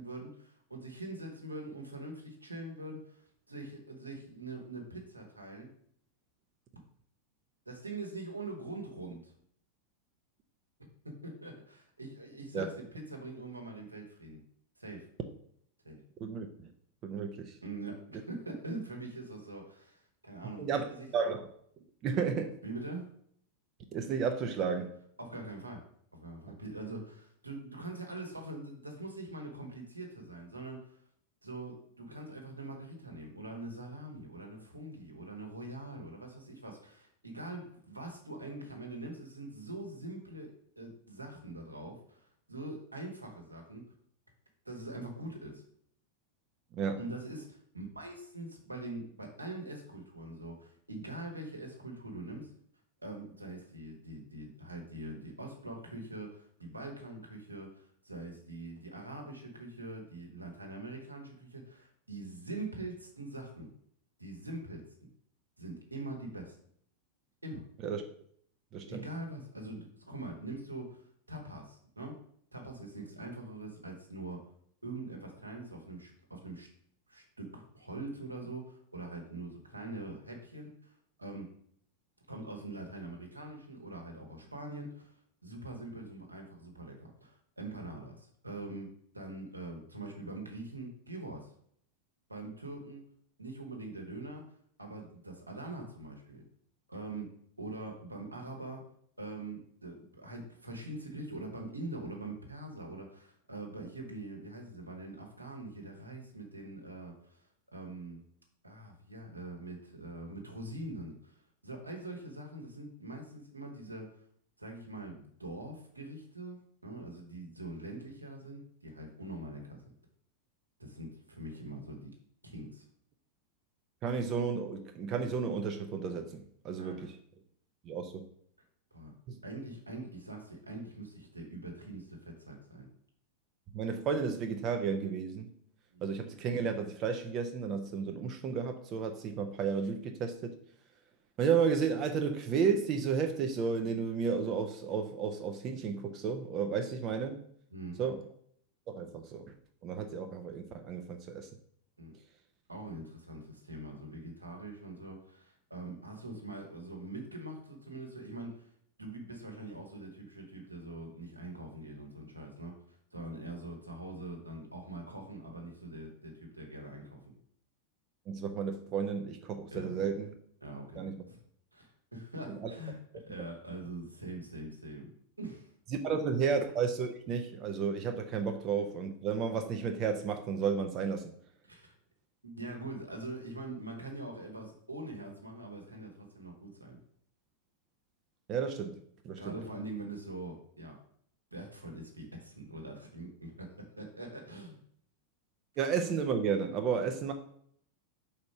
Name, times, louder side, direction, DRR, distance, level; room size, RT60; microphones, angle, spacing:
voice 1, 0.0-5.7 7.6-9.3 11.0-14.4 14.8-15.1 15.8-16.0 17.6-21.1 22.6-23.1 25.2-31.0 31.4-40.5 40.8-43.9 44.6-45.6 47.0-52.5 53.0-63.7 64.2-65.1 65.6-66.6 67.4-67.7 68.9-71.0 71.3-72.2 72.5-74.4 74.8-76.7 77.1-80.9 81.2-81.5 82.3-85.1 85.4-91.5 92.3-93.0 93.4-94.4 94.8-96.4 96.9-98.8 99.2-107.5 107.7-108.2 108.6-111.4 111.6-114.2 114.6-119.8 120.8-122.1 122.4-122.8 126.8-127.1 128.9-129.1 129.4-132.9 135.9-136.0 147.7-148.0 152.0-152.1 152.7-158.7 159.0-167.4 169.7-170.0 170.6-171.4 171.7-175.1 175.4-175.7 176.0-176.1 181.7-181.9 182.4-187.0 189.4-191.0 191.5-194.8, right 2 dB, 85° right, 2 dB, 1.4 m, -43 dB
voice 2, 16.2-16.7 17.0-17.6 20.6-20.8 21.1-21.5 22.0-22.5 23.9-24.9 46.7-47.0 67.8-68.0 68.7-69.0 124.0-127.2 127.8-128.3 129.3-129.4 133.7-135.5 136.0-140.5 141.4-147.4 148.0-148.2 148.9-149.4 149.8-151.5 168.3-170.3 171.0-171.2 172.5-172.7 175.9-181.3 188.5-189.0 189.2-189.5 195.8-197.3, right 6 dB, 35° right, 5 dB, 0.7 m, -32 dB
5.3 x 4.3 x 5.9 m, 0.65 s
figure-of-eight pair, 90°, 0 cm